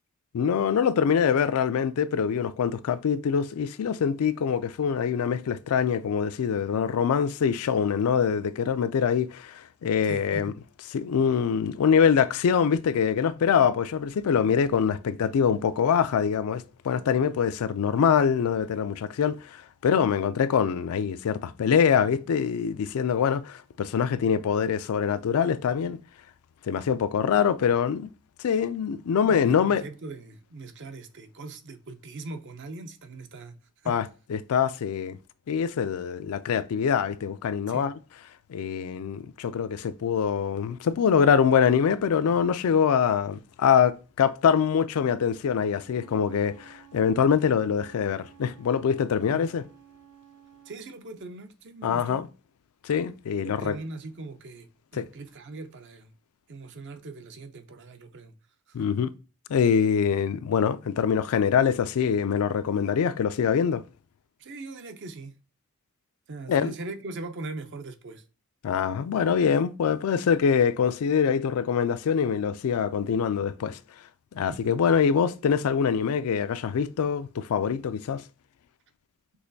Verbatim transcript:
No, no lo terminé de ver realmente, pero vi unos cuantos capítulos y sí lo sentí como que fue una, ahí una mezcla extraña, como decir, de, de romance y shounen, ¿no? De, de querer meter ahí Sí. eh, sí, un, un nivel de acción, viste, que, que no esperaba, porque yo al principio lo miré con una expectativa un poco baja, digamos. Es- bueno, este anime puede ser normal, no debe tener mucha acción, pero me encontré con ahí ciertas peleas, viste, y diciendo que, bueno, el personaje tiene poderes sobrenaturales también. Se me hacía un poco raro, pero sí, no me, Y no el me, proyecto de mezclar este, cosas de cultismo con aliens y también está, ah, estás, eh, y es el- la creatividad, ¿viste? Buscan sí, innovar. Eh, yo creo que se pudo, se pudo lograr un buen anime, pero no, no llegó a, a captar mucho mi atención ahí, así que es como que eventualmente lo, lo dejé de ver. ¿Vos lo pudiste terminar ese? sí, sí lo pude terminar, sí, me gustó. Ajá, sí, y lo Y re- termina así como que sí. con cliffhanger para emocionarte de la siguiente temporada, yo creo. Ujú. Eh, bueno, en términos generales, así, ¿me lo recomendarías que lo siga viendo? Sí, yo diría que sí. O sea, se, Bien. se ve que se va a poner mejor después. Ah, bueno, bien, puede, puede ser que considere ahí tu recomendación y me lo siga continuando después. Así que bueno, ¿y vos tenés algún anime que hayas visto, tu favorito quizás?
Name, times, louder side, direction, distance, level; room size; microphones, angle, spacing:
voice 1, 0.3-10.5 10.9-26.0 26.7-28.1 28.4-29.8 33.9-34.0 34.3-35.2 35.5-37.9 38.5-49.6 51.8-52.2 52.8-53.8 55.0-55.1 58.7-59.1 59.5-63.8 66.5-66.7 68.6-73.8 74.3-78.2, left 7 dB, 70° left, 0.3 m, -24 dB
voice 2, 10.0-10.5 28.5-28.6 29.3-33.6 33.8-34.0 37.7-37.9 49.3-49.5 50.7-52.2 53.4-54.7 54.9-56.1 56.5-58.3 58.7-58.9 64.4-65.3 66.3-68.2 74.5-74.7, right 3 dB, 55° right, 0.6 m, -40 dB
Wind instrument woodwind instrument, 45.7-50.8, right 10 dB, 85° right, 1.4 m, -54 dB
6.1 x 3.0 x 2.6 m
head